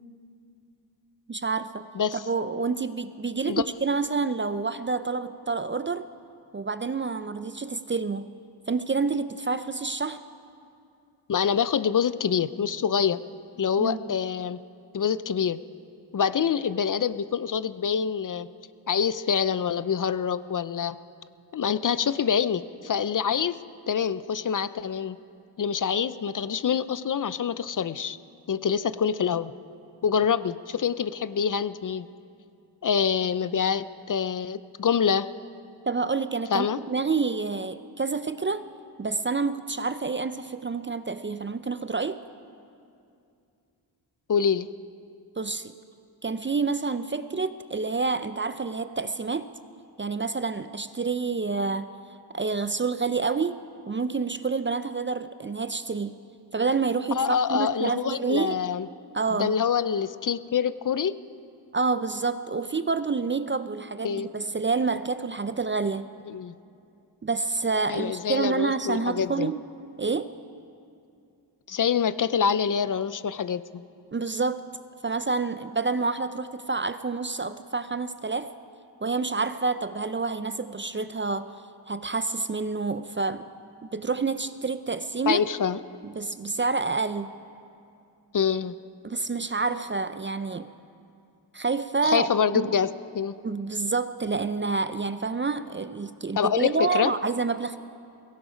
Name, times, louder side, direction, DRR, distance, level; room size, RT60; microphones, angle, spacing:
voice 1, 1.3-1.9 2.2-6.1 6.5-8.3 8.7-10.2 13.8-14.1 35.9-38.7 39.0-42.2 45.4-45.7 46.2-49.5 50.0-51.9 52.3-53.6 53.9-56.2 56.5-58.6 59.1-59.5 61.7-66.1 67.2-69.6 70.0-70.3 74.1-74.6 75.0-78.5 79.0-81.6 81.9-83.5 83.9-85.4 86.0-87.3 89.0-90.7 91.5-92.3 92.5-92.7 93.4-97.8, right 4 dB, 25° right, 12 dB, 0.4 m, -28 dB
voice 2, 11.3-13.2 13.6-14.6 14.9-15.6 16.1-18.5 18.9-21.0 21.5-23.6 23.9-25.2 25.6-28.2 28.5-29.5 30.0-32.1 32.8-35.3 36.5-36.8 44.3-44.7 57.2-58.9 59.3-61.1 64.0-64.3 66.3-66.6 67.9-69.5 71.7-73.6 85.3-85.8 88.3-88.7 92.0-92.9 93.1-93.3 96.4-97.1, left 7 dB, 45° left, 15 dB, 0.5 m, -26 dB
17.0 x 16.0 x 5.1 m, 2.5 s
cardioid pair, 70°, 46 cm